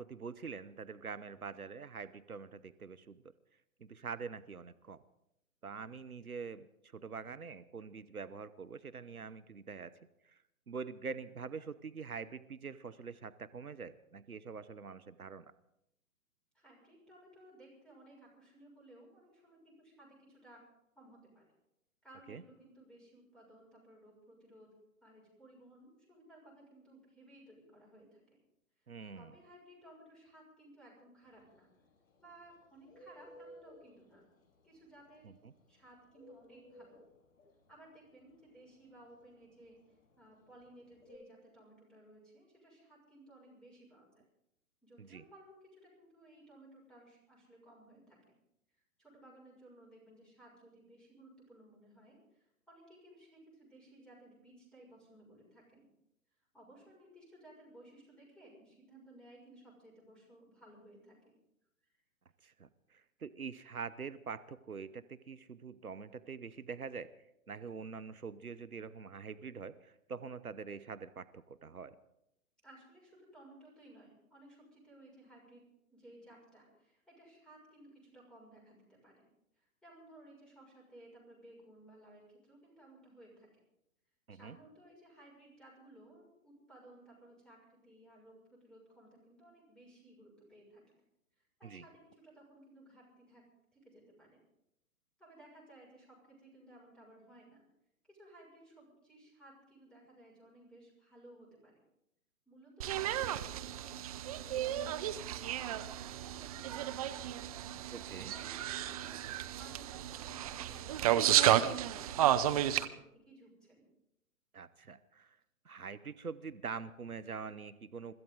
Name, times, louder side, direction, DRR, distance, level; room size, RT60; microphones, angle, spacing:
voice 1, 0.0-3.3 3.8-5.0 5.6-9.9 10.2-15.5 22.3-22.4 28.9-29.3 35.2-35.5 45.0-45.2 62.4-72.0 84.3-84.6 91.6-91.9 107.9-108.3 114.5-115.4 115.6-118.1, right 5 dB, 90° right, 15 dB, 0.8 m, -45 dB
voice 2, 16.5-20.6 20.9-21.4 22.0-24.7 25.0-28.4 29.1-31.7 32.2-34.2 34.6-35.3 35.7-37.0 37.7-44.1 44.8-48.4 49.0-55.9 56.5-61.4 72.6-75.6 75.9-79.2 79.8-83.6 84.3-91.0 91.6-93.4 93.7-94.4 95.2-97.6 98.1-101.8 102.5-107.4 108.0-113.9, right 1 dB, ahead, -4 dB, 6.2 m, -58 dB
Bird, 31.2-41.2, equal, 65° left, 5.6 m, -57 dB
sound 1, 102.8-112.9, right 12 dB, 25° right, 0.6 m, -32 dB
25.0 x 13.5 x 3.9 m, 0.83 s
figure-of-eight pair, 120°, 43 cm